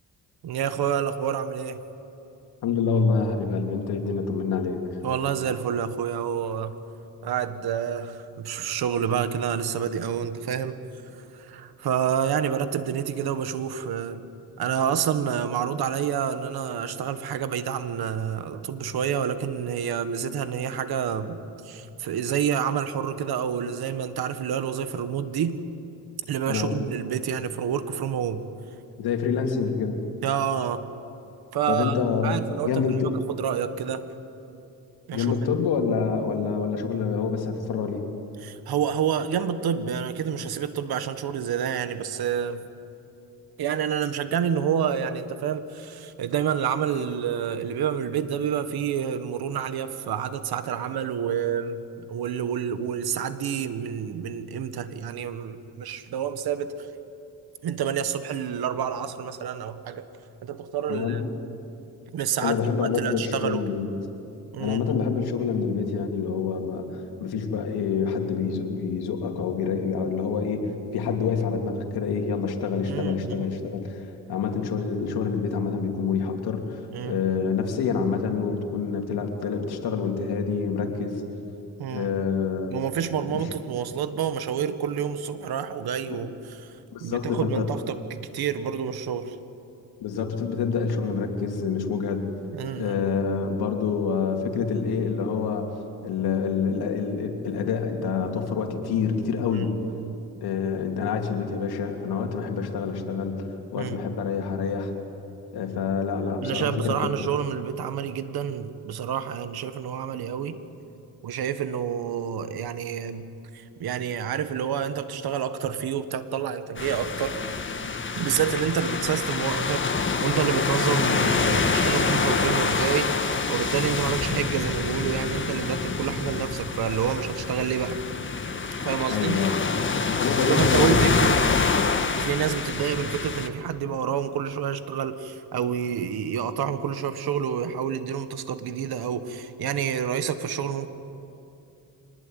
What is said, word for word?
يا اخويا الاخبار عامل ايه؟ الحمد لله والله يا حبيب قلبي، انت إيه الدنيا؟ طمنا عليك. والله زي الفل يا اخويا هو قاعد آه، مش في الشغل بقى كده لسه بادئ اهو انت فاهم. فيعني برتب دنيتي كده وبشوف آه، انا اصلا معروض عليا ان انا اشتغل في حاجه بعيده عن آه، الطب شويه، ولكن هي ميزتها ان هي حاجه في زي عمل حر كده، او زي ما انت عارف اللي هو الوظائف الريموت دي اللي بقى شغل من اه، البيت، يعني فروم ورك فروم هوم. زي فريلانسنج كده. يا طب انت فقاعد فانا قلت جنب اكلمك الطب، اخد رايك كده جنب اشوف. الطب ولا ولا ولا شغل هو بس هتتفرغ ليه؟ هو هو جنب الطب، يعني اكيد مش هسيب الطب عشان شغل زي ده يعني، بس آه، يعني انا اللي مشجعني ان هو يعني انت فاهم. دايما العمل اللي بيبقى من البيت ده بيبقى فيه مرونة عالية في عدد ساعات العمل و وال... وال... والساعات دي من من امتى يعني، مش دوام ثابت من تمانية الصبح ل اربعة العصر مثلا او حاجة. انت بتختار هو ال- انا من انا الساعات دي بحب الوقت اللي برضه الشغل من هتشتغله. البيت. انا عامه بحب الشغل من البيت، يعني اللي هو ما ما فيش بقى ايه حد بيزق بيزقك او بيراقب، او اللي هو ايه في حد واقف على دماغك كده، ايه يلا اشتغل اشتغل اشتغل امم اشتغل. عامه شغل الشغل من البيت عامه بيكون مريح اكتر. آه، نفسيا عامه، وبتكون بتلعب بتشتغل وانت هادي مركز. امم آه، وما فيش مرمطة مواصلات بقى ومشاوير كل يوم الصبح رايح وجاي، بالظبط. وبتاخد فانت من طاقتك كتير برضو من الشغل. بالظبط بتبدأ الشغل مركز مش مجهد. امم آه برضو آه فكرة الايه اللي هو ال ال ال ال الأداء، انت هتوفر وقت كتير كتير قوي. آه انت انا قاعد في البيت يا باشا، انا وقت ما احب اشتغل اشتغل، وقت ما احب امم اريح اريح. آه فلا لا انا بصراحة شايف فكرة بصراحة ان الشغل من البيت عملي جدا بصراحة، يعني شايف ان هو عملي قوي، وشايف انه يعني يعني عارف اللي هو انت بتشتغل اكتر فيه وبتطلع انتاجية اكتر، بالذات ان انت اللي بتسيستم وقتك وانت اللي بتنظم هتشتغل امتى وفين وازاي. وبالتالي انت مالكش حجة زي ما بيقولوا، يعني انت اللي مرتب كل حاجة لنفسك، فاللي هو مش هتشتغل ليه بقى؟ فاهم قصدي؟ ايوه ايوه، انا زيك انما الشغل برضو. البيت في ناس بتتضايق من فكرة إن في حد يبقى وراهم كل شوية يشتغل، أو ي- يقطعهم كل شوية في الشغل ويحاول يديلهم تاسكات جديدة، أو يعني رئيسك في الشغل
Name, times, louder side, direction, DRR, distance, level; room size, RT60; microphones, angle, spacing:
voice 1, 0.4-1.8 5.0-6.7 7.2-10.8 11.2-14.3 14.6-25.6 26.3-28.4 30.2-30.8 31.5-32.0 32.2-34.1 35.1-35.3 38.4-42.6 43.6-56.8 57.6-60.1 60.4-61.2 62.1-63.6 64.5-64.8 72.8-73.5 76.9-77.2 81.8-82.1 82.7-89.3 92.5-93.0 99.5-100.2 103.7-104.1 106.4-110.6 111.2-117.4 118.1-128.0 128.8-129.4 130.4-131.5 132.1-140.9, right 8 dB, 75° right, 11 dB, 1.6 m, -28 dB
voice 2, 2.6-5.0 26.5-26.8 29.0-30.0 31.7-33.1 35.1-38.1 60.9-61.2 62.4-63.9 64.6-81.2 81.9-82.8 83.3-83.5 86.1-86.2 86.9-87.7 90.0-92.3 92.8-95.7 96.0-99.8 100.4-103.5 103.7-104.9 105.5-107.3 129.1-129.5 130.0-131.2, left 5 dB, 85° left, 3 dB, 3.1 m, -27 dB
sound 1, 116.8-133.5, left 4 dB, 30° left, 1.7 m, -26 dB
25.0 x 20.0 x 9.2 m, 2.8 s
cardioid pair, 95°, 37 cm